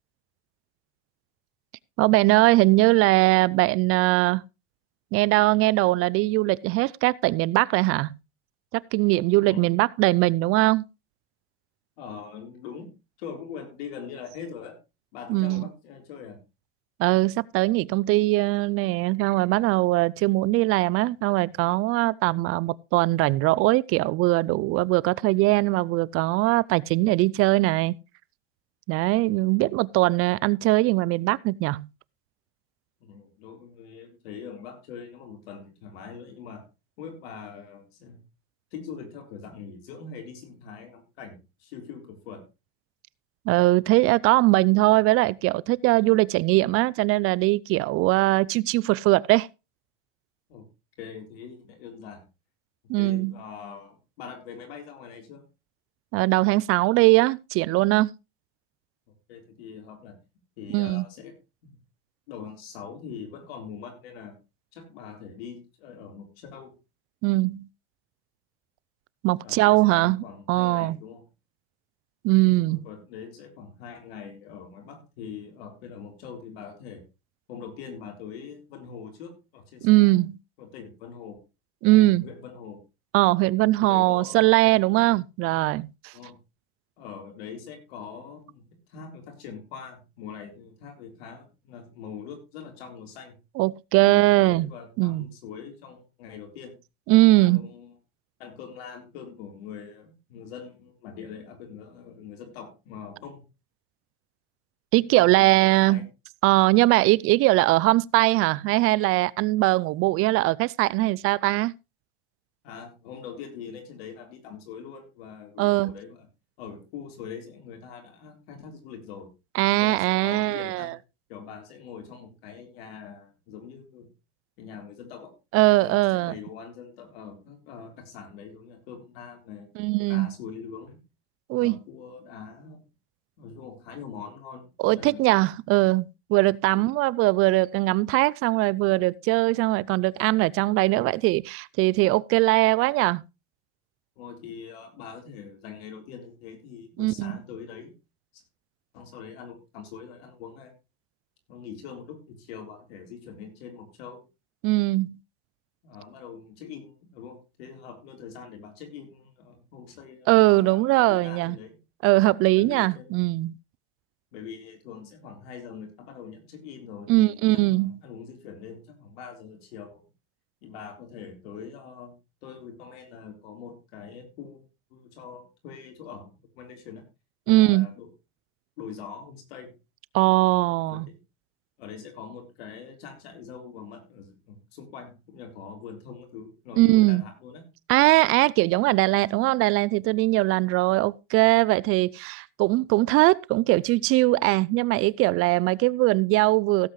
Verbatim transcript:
Ô bạn ơi, hình như là bạn ờ, nghe đâu nghe đồn là đi du lịch hết các tỉnh miền Bắc rồi hả? Chắc kinh nghiệm du lịch miền Bắc đầy mình đúng không? Ờ, đúng, chung là cũng gần, đi gần như là hết rồi ạ. Bà tính ra ngoài Ừ. Bắc ờ, chơi à? Ừ, sắp tới nghỉ công ty ờ, nè, xong rồi bắt đầu ờ, chưa muốn đi làm á, xong rồi có ờ, tầm ờ, một tuần rảnh rỗi kiểu vừa đủ vừa có thời gian mà vừa có tài chính để đi chơi này. Đấy, biết một tuần ờ, ăn chơi gì ngoài miền Bắc được nhở? Ừ, đúng, em thấy ở ngoài Bắc chơi nếu mà một tuần thì thoải mái nữa, nhưng mà không biết bà sẽ thích du lịch theo kiểu dạng nghỉ dưỡng hay đi sinh thái ngắm cảnh chill chill cửa phượt. Ừ, thế ờ, có một mình thôi với lại kiểu thích ờ, du lịch trải nghiệm á cho nên là đi kiểu uh, chill chill phượt phượt đấy. Ok, thế thì lại đơn giản. Thế Ừ. ờ, bà đặt vé máy bay ra ngoài này chưa? Ờ, đầu tháng sáu đi á, triển luôn á. Ok, thế thì hợp này. Thì Ừ. ờ, sẽ đầu tháng sáu thì vẫn còn mùa mận, nên là chắc bà thể đi chơi ở Mộc Châu. Ừ. Mộc Ờ, sẽ Châu sẽ hả? dành khoảng Ồ. hai ngày đúng không? Chill chill Ừ. phượt phượt đấy sẽ khoảng hai ngày ở ngoài Bắc. Thì ở bên ở Mộc Châu thì bà có thể hôm đầu tiên bà tới Vân Hồ trước, ở trên Sơn Ừ. La, của tỉnh Vân Hồ, à nhầm, Ừ. huyện Vân Hồ. Ờ, huyện Vân Ở đấy Hồ, Sơn có La đúng không? Rồi. ờ, ở đấy sẽ có một cái thác là thác Trường Khoa. Mùa này thì thác đấy khá là màu nước rất là trong và xanh, Ok. thì bà tới và Ừ. tắm suối trong ngày đầu tiên, và ăn Ừ. ăn cơm lam, cơm của người người dân bản địa đấy, à, quên, người, người dân tộc mà Mông, Ý kiểu là ở Cát Hải. ờ nhưng mà ý ý kiểu là ở homestay hả? Hay hay là ăn bờ ngủ bụi hay là ở khách sạn hay sao ta? À, hôm đầu tiên thì lên trên đấy là đi tắm suối luôn, và luôn Ờ. ở đấy, và ở khu suối đấy sẽ người ta đã khai thác du lịch rồi, À nên là sẽ có điền ăn, à. kiểu bà sẽ ngồi trong một cái nhà giống như cái nhà người dân tộc ấy. Ờ Và sẽ ờ. bày đồ ăn dân tộc ở các ờ, đặc sản đấy, giống như là cơm nam này, Ừ. cá suối nướng, Ui. ờ, cua đá, nói chung là khá nhiều món ngon, Ôi rất thích là nhờ. Ừ, vừa được du tắm lịch. vừa vừa được ngắm thác xong rồi vừa được chơi xong rồi còn được ăn ở trong đấy nữa vậy thì thì thì ok le quá nhờ. Rồi thì ờ, bà có thể dành ngày đầu tiên như thế, thì buổi Ừ. sáng tới đấy, xong sau đấy ăn uống tắm suối rồi ăn uống này, xong nghỉ trưa một lúc thì chiều bà có thể di chuyển lên trên Mộc Châu. Ừ. Ờ, bắt đầu check in đúng không, thế hợp luôn thời gian để bà check in ờ, homestay Ừ đúng ờ, rồi nhỉ. villa trên đấy. Ừ hợp lý Bởi nhỉ. vì trên Ừ. bởi vì thường sẽ khoảng hai giờ người ta bắt đầu nhận check in rồi, Ừ. thì chắc Ừ. là ăn uống di chuyển lên chắc khoảng ba giờ chiều, thì bà có thể tới ờ, tôi recommend là có một cái khu cho thuê chỗ ở recommendation ấy, tên Ừ. là đồi, đồi gió homestay. Ồ. ở đấy, ở đấy sẽ có một cái trang trại dâu và mận ở, ở xung quanh, cũng như là có vườn thông các thứ, nó Ừ. như ở Đà Lạt luôn á. À à kiểu giống ở Đà Lạt đúng không? Đà Lạt thì tôi đi nhiều lần rồi. Ok, vậy thì cũng cũng thích, cũng kiểu chill chill à nhưng mà ý kiểu là mấy cái vườn dâu vườn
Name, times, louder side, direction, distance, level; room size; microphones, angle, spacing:
voice 1, 2.0-4.4 5.1-8.1 8.7-10.8 15.3-15.6 17.0-27.9 28.9-31.9 43.5-49.5 52.9-53.3 56.1-58.1 60.7-61.0 67.2-67.7 69.2-70.2 70.5-71.0 72.2-72.8 79.8-80.4 81.8-82.2 83.1-86.1 93.6-94.7 95.0-95.2 97.1-97.6 104.9-106.0 106.4-111.7 115.6-115.9 119.5-120.9 125.5-126.3 129.8-130.3 131.5-131.8 134.8-143.2 147.0-147.4 154.6-155.2 160.3-161.6 162.0-163.5 167.1-167.9 177.5-177.9 180.1-181.1 186.8-187.2 187.9-196.9, right 20 dB, 50° right, 0.5 m, -21 dB
voice 2, 12.0-14.8 15.1-16.4 29.5-29.6 33.0-36.7 37.0-38.2 38.7-42.4 50.5-50.7 51.0-52.3 53.0-55.5 59.1-60.2 60.6-61.4 61.6-61.8 62.3-64.4 64.7-66.7 69.4-71.2 72.5-77.0 77.5-80.2 80.6-81.4 81.9-82.8 83.8-84.8 86.1-86.4 87.0-93.4 94.0-96.8 97.3-97.9 98.4-103.4 105.1-106.1 112.6-116.3 116.6-119.3 119.8-121.0 121.3-124.1 124.6-125.3 125.8-129.7 130.1-131.0 131.5-132.8 133.4-135.3 136.7-136.9 144.2-147.9 148.3-148.4 148.9-150.7 151.5-154.2 155.8-161.8 162.5-163.1 164.3-170.0 170.6-172.2 172.4-177.1 177.5-178.1 178.8-179.7 180.9-181.2 181.8-187.6 191.6-191.7, left 7 dB, 80° left, 3.9 m, -42 dB
16.5 x 7.9 x 3.1 m
supercardioid pair, 120°, 30 cm